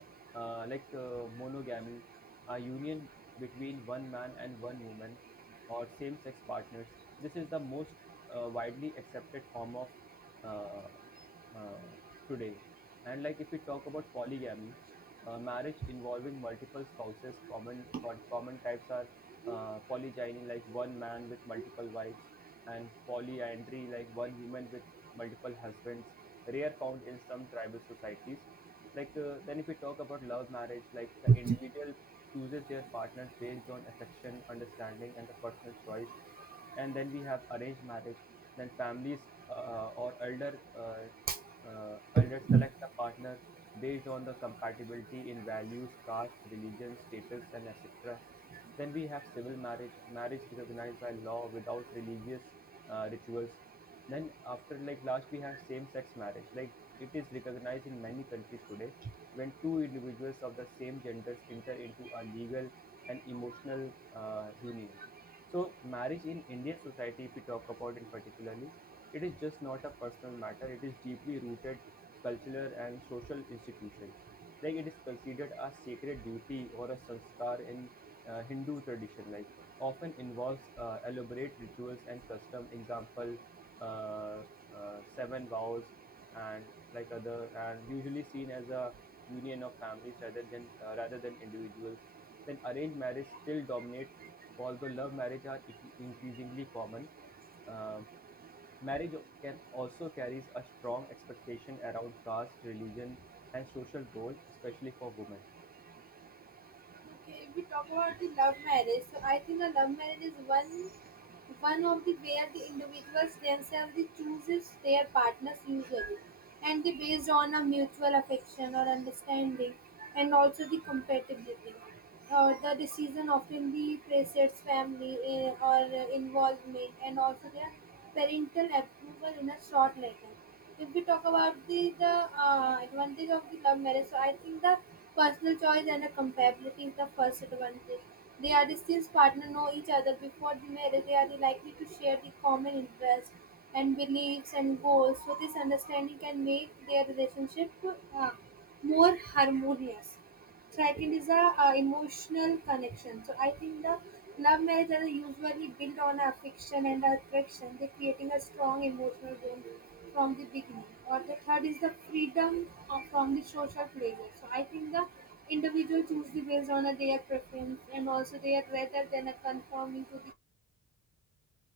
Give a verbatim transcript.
uh, like uh, monogamy, a union between one man and one woman, or same-sex partners. This is the most uh, widely accepted form of uh, uh, today. And like if we talk about polygamy, uh, marriage involving multiple spouses, common co- common types are uh, polygyny, like one man with multiple wives, and polyandry, like one woman with multiple husbands, rare found in some tribal societies. Like uh, then if we talk about love marriage, like the individual chooses their partners based on affection, understanding, and the personal choice. And then we have arranged marriage. Then families uh, or elder uh, uh, elders select a partner based on the compatibility in values, caste, religion, status, and etc. Then we have civil marriage, marriage recognized by law without religious uh, rituals. Then after, like last, we have same-sex marriage. Like it is recognized in many countries today when two individuals of the same genders enter into a legal and emotional uh, union. So marriage in Indian society, if we talk about it particularly, it is just not a personal matter. It is deeply rooted cultural and social institution. Like it is considered a sacred duty or a sanskar in uh, Hindu tradition. Like often involves uh, elaborate rituals and custom. Example, uh, uh, seven vows and like other, and usually seen as a union of families rather than uh, rather than individuals. Then arranged marriage still dominate, although love marriage are i- increasingly common. Uh, Marriage can also carries a strong expectation around caste, religion, and social role, especially for women. Okay, if we talk about the love marriage, so I think a love marriage is one one of the where the individuals themselves they chooses their partners usually, and they based on a mutual affection or understanding, and also the compatibility. Uh, the decision often be precedes family uh, or uh, involvement, and also their parental approval in a short letter. If we talk about the the uh, advantage of the love marriage, so I think the personal choice and the compatibility is the first advantage. They are the since partner know each other before the marriage, they are the likely to share the common interests and beliefs and goals. So this understanding can make their relationship uh, more harmonious. Second is a uh, emotional connection. So I think the love marriage are usually built on affection and attraction. They creating a strong emotional bond from the beginning. Or the third is the freedom of, from the social pleasure. So I think the individual choose the based on a their preference and also their rather than a conforming to the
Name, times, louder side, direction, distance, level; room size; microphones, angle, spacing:
voice 1, 0.3-2.0 2.5-3.1 3.4-5.2 5.7-6.9 7.2-7.9 8.3-9.9 10.4-11.0 11.5-12.0 12.3-12.6 13.0-14.8 15.2-19.1 19.4-22.2 22.6-24.8 25.1-26.0 26.5-28.4 28.9-31.9 32.3-36.1 36.8-38.2 38.6-41.1 41.6-42.7 43.0-43.4 43.7-48.2 48.8-52.5 52.9-53.6 54.1-56.7 57.0-58.9 59.3-62.7 63.1-65.0 65.5-68.7 69.1-71.8 72.2-74.1 74.6-77.9 78.2-79.5 79.8-83.4 83.8-85.9 86.3-89.0 89.3-92.0 92.5-94.1 94.6-97.1 97.7-98.1 98.8-103.2 103.5-105.4, equal, 5° left, 0.5 m, -42 dB
voice 2, 31.3-31.6 42.2-42.7 107.7-110.9 111.6-112.9 113.1-113.9 114.2-114.6 114.8-116.1 116.6-119.7 120.2-121.4 122.3-127.7 128.2-128.8 129.2-130.1 131.1-133.4 133.6-134.8 135.2-138.0 138.4-140.1 140.4-141.5 142.0-142.2 142.4-143.2 143.7-148.3 148.8-149.9 150.8-154.0 154.4-156.3 156.7-157.7 158.0-159.6 160.1-162.6 162.9-164.2 164.5-165.1 165.5-170.0, right 4 dB, 30° right, 0.8 m, -30 dB
2.6 x 2.2 x 3.3 m
cardioid pair, 90°, 30 cm